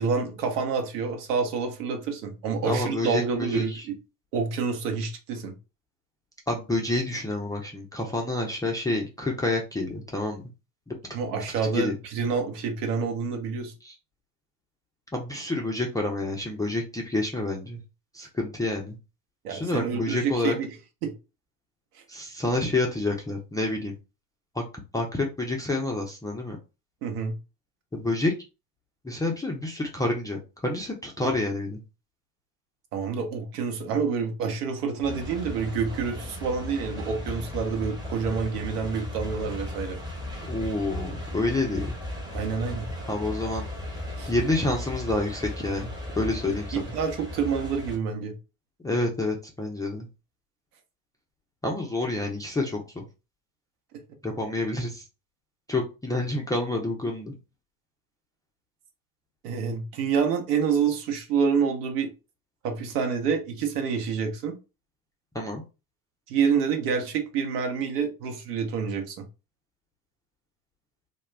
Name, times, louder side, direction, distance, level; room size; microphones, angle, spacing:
voice 1, 0.0-3.8 4.3-5.5 11.1-13.7 19.4-20.7 21.0-21.1 27.0-27.3 32.9-40.0 42.3-42.9 44.2-44.3 46.4-48.3 59.4-62.1 62.6-64.5 66.3-69.2, right 6 dB, 70° right, 0.9 m, -28 dB
voice 2, 2.6-3.9 6.5-10.4 10.9-11.0 11.7-12.0 13.8-13.9 15.1-17.8 18.1-19.0 19.5-20.6 22.1-23.9 24.6-24.7 24.9-26.6 27.9-28.3 29.0-31.8 40.5-42.0 43.1-43.7 44.3-46.9 48.8-50.1 51.6-53.0 54.2-55.0 55.7-57.4 65.3-65.6, left 2 dB, 10° left, 0.4 m, -28 dB
sound 1, 35.0-48.0, left 1 dB, 10° right, 0.9 m, -36 dB
2.2 x 2.2 x 3.2 m
hypercardioid pair, 70°, 49 cm